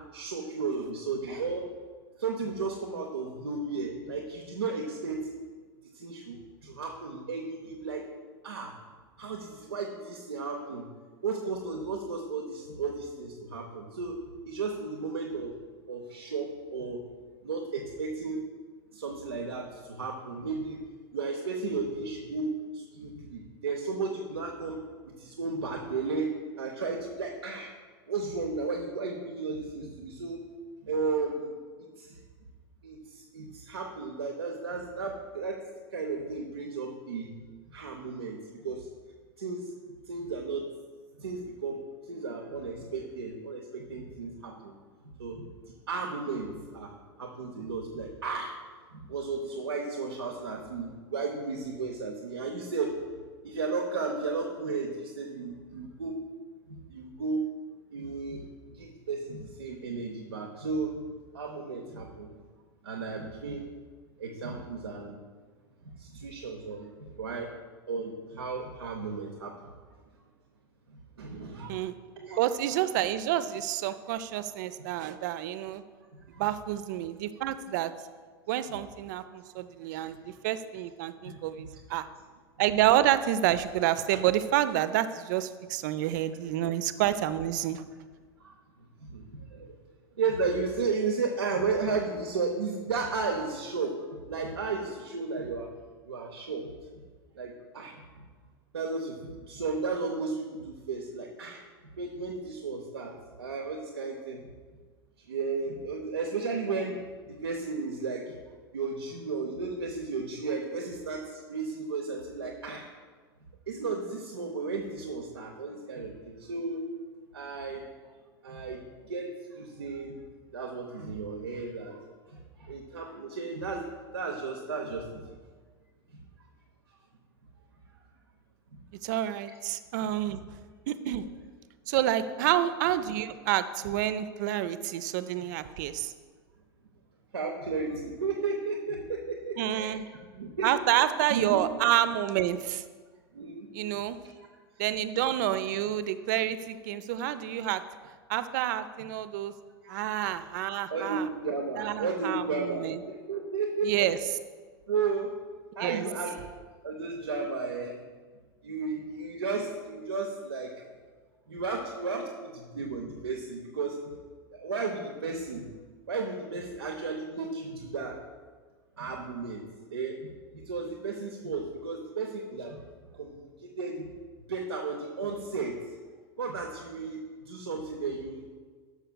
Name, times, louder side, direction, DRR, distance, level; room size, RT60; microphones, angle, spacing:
voice 1, 0.1-1.7 2.2-5.2 6.0-8.0 8.4-8.7 9.2-10.9 11.2-14.2 14.5-15.5 15.9-17.0 17.4-18.4 18.9-20.8 21.1-24.8 25.2-26.3 26.6-27.7 28.1-30.4 30.8-31.5 32.0-32.1 32.8-35.6 35.9-37.3 37.7-38.9 39.4-39.6 40.1-40.6 41.2-41.8 42.1-44.7 45.2-45.4 45.9-46.5 46.7-46.9 47.2-48.5 48.9-52.9 53.4-56.2 56.7-57.4 57.9-58.4 58.8-60.9 61.3-62.3 62.8-63.6 64.2-65.2 66.0-66.9 67.2-67.5 67.9-69.5 71.2-71.7 72.2-72.4 76.4-76.5 78.7-78.8 79.9-80.0 81.2-81.3 88.4-88.5 89.1-89.2 89.5-89.7 90.2-93.9 94.3-95.7 96.1-96.6 97.4-98.2 98.7-99.2 99.5-101.6 102.0-104.4 105.3-106.9 107.4-108.2 108.7-112.9 113.7-116.8 117.3-117.8 118.4-118.8 119.1-120.1 120.5-122.0 122.6-123.8 124.1-125.0 137.3-140.0 140.3-141.6 143.3-143.7 149.8-150.0 150.9-153.0 153.3-154.1 154.9-155.3 155.8-156.3 156.8-157.9 158.6-160.7 161.5-164.0 164.5-165.6 166.1-168.2 169.0-169.6 169.9-170.1 170.7-172.8 173.2-173.5 173.8-174.0 174.5-175.7 176.4-177.2 177.4-178.5, right 4 dB, 75° right, 0 dB, 0.7 m, -34 dB
voice 2, 72.4-75.8 76.4-77.9 78.5-80.2 80.4-82.1 82.6-87.8 129.0-130.4 130.9-131.2 131.9-136.1 139.6-140.1 140.6-142.8 143.7-144.2 144.8-147.8 148.3-149.5 149.9-151.3 151.8-153.0 153.8-154.2 155.8-156.0, right 12 dB, 50° right, 12 dB, 0.4 m, -28 dB
12.5 x 6.5 x 2.3 m, 1.5 s
figure-of-eight pair, 85°, 13 cm